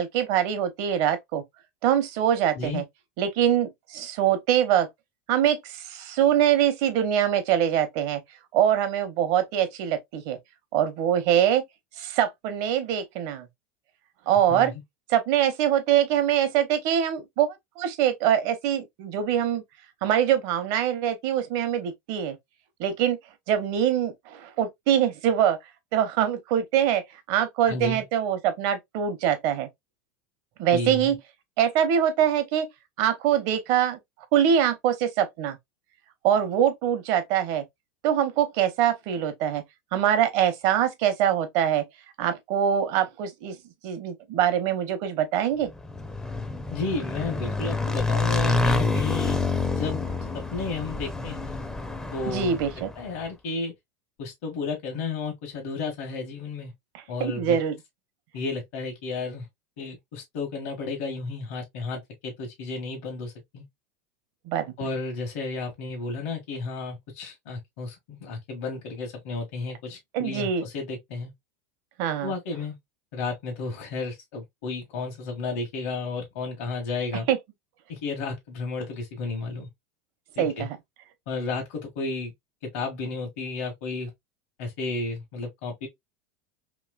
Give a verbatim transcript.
हल्की भारी होती है रात को, तो हम सो जाते जी। हैं, लेकिन सोते वक़्त हम एक सुनहरी-सी दुनिया में चले जाते हैं और हमें वो बहुत ही अच्छी लगती है और वो है सपने देखना। और सपने ऐसे होते हैं कि हमें ऐसा लगता है कि हम बहुत खुश एक अ, ऐसी जो भी हम हमारी जो भावनाएँ रहती है उसमें हमें दिखती है। लेकिन जब नींद उठती है सुबह तो हम खुलते हैं, आँख हाँ खोलते हैं जी। तो वो सपना टूट जाता है। वैसे ही जी। ऐसा भी होता है कि आँखों देखा, खुली आँखों से सपना और वो टूट जाता है, तो हमको कैसा फ़ील होता है? हमारा एहसास कैसा होता है? आपको आप कुछ इस चीज़ भी बारे में मुझे कुछ बताएँगे? जी, मैं बिल्कुल आपको बताऊँगा कि जब सपने हम देखते हैं ना, तो जी, बेशक। लगता है यार कि कुछ तो पूरा करना है और कुछ अधूरा-सा है जीवन में। और ज़रूर। बस ये लगता है कि यार कि कुछ तो करना पड़ेगा, यूँ ही हाथ में हाथ रख के तो चीज़ें नहीं बंद हो सकती। बात और जैसे अभी आपने ये बोला ना कि हाँ, कुछ आँखों स आँखें बंद करके सपने होते हैं, कुछ खुली जी, आँखों से देखते हैं। तो हाँ। वाक़ई में रात में तो ख़ैर सब कोई कौन-सा सपना देखेगा और कौन कहाँ जाएगा। देखिए, रात का भ्रमण तो किसी को नहीं मालूम, सही ठीक है? कहा। और रात को तो कोई किताब भी नहीं होती या कोई ऐसे मतलब कॉपी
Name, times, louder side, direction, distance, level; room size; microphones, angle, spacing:
voice 1, 0.0-1.4 1.8-2.8 3.2-4.9 5.3-8.2 8.5-10.4 10.7-11.6 12.0-13.5 14.3-14.7 15.1-19.6 20.0-22.4 22.8-23.2 23.5-25.6 25.9-27.0 27.3-29.7 30.6-31.2 31.6-32.7 33.0-34.0 34.3-35.6 36.2-37.6 38.0-39.6 39.9-41.8 42.2-43.6 43.8-45.7 52.3-52.9 57.2-57.7 64.4-64.7 70.1-70.6 72.0-72.3 77.3-77.4 80.4-80.8, right 10 dB, 60° right, 0.8 m, -23 dB
voice 2, 14.5-14.8 27.7-28.0 30.7-31.1 46.7-49.4 49.7-50.1 50.5-51.6 52.1-52.5 53.0-53.7 54.2-56.7 57.1-57.6 58.3-59.5 59.8-63.6 64.8-71.3 72.2-72.8 73.1-77.3 77.9-79.7 80.3-80.7 81.3-82.3 82.6-84.1 84.6-85.9, left 4 dB, 70° left, 1.2 m, -32 dB
Motorcycle / Engine, 45.7-53.1, left 3 dB, 5° left, 0.4 m, -28 dB
3.0 x 2.9 x 2.3 m
supercardioid pair, 120°, 8 cm